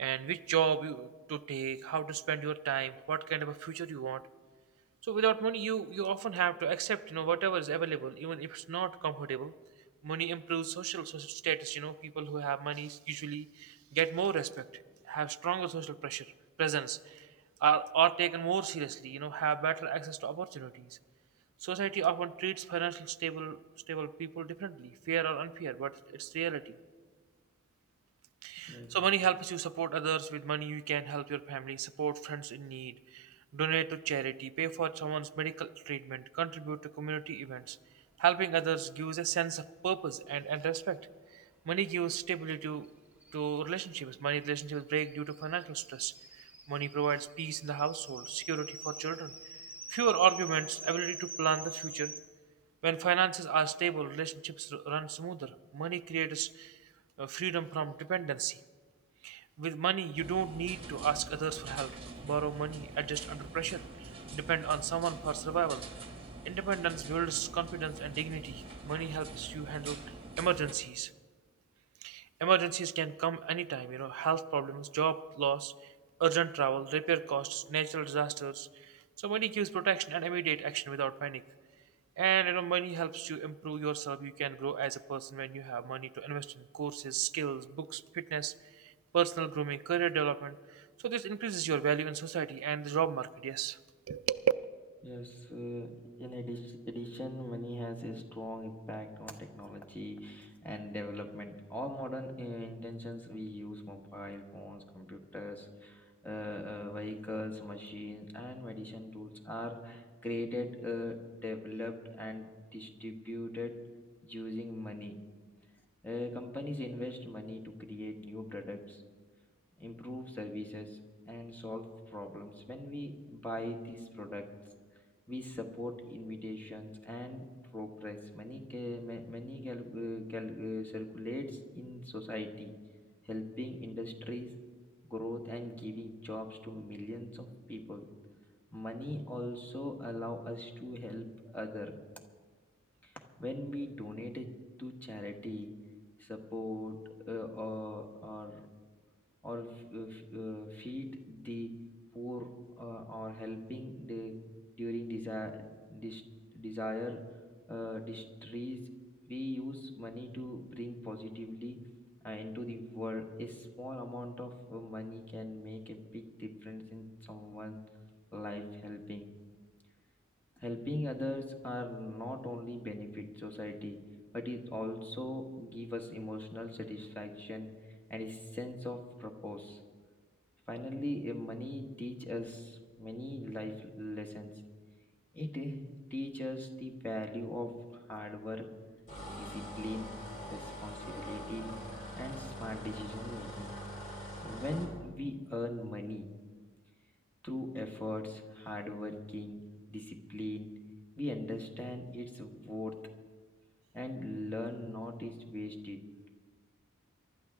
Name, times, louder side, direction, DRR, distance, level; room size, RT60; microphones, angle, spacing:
voice 1, 0.0-4.2 5.0-9.5 10.0-14.6 15.1-16.3 16.6-17.3 17.6-20.9 21.6-23.6 23.9-26.7 28.4-37.8 38.2-41.0 41.3-42.9 43.3-49.3 49.9-52.1 52.8-56.8 57.2-58.6 59.2-61.9 62.2-65.8 66.5-71.1 72.0-75.7 76.2-78.9 79.2-81.4 82.2-88.5 88.8-93.8 94.1-94.5, right 9 dB, 80° right, 15 dB, 0.4 m, -33 dB
Kettle Whistle, 42.5-42.6 42.8-42.9 43.2-52.2, right 2 dB, 5° right, 0.9 m, -46 dB
sound 1, 60.2-70.7, right 3 dB, 25° right, 1.1 m, -46 dB
voice 2, 95.0-113.7 114.2-115.2 116.0-119.0 119.8-121.0 121.2-124.5 125.3-132.7 133.2-134.5 135.0-138.1 138.7-142.0 143.0-145.7 146.2-148.7 149.4-151.8 152.1-154.4 154.8-156.2 156.5-157.2 157.7-158.9 159.3-161.8 162.2-167.8 168.3-169.3 170.6-174.0 174.3-177.7 178.1-179.8 180.7-184.5 185.3-188.7 189.3-190.2 190.5-191.8 192.2-193.8 194.4-196.3 197.4-199.6 199.9-200.7 201.2-203.0 203.9-206.0, left 1 dB, 10° left, 3 dB, 1.2 m, -41 dB
sound 2, 189.1-194.9, equal, 35° left, 4.2 m, -44 dB
24.0 x 12.0 x 3.5 m, 1.5 s
head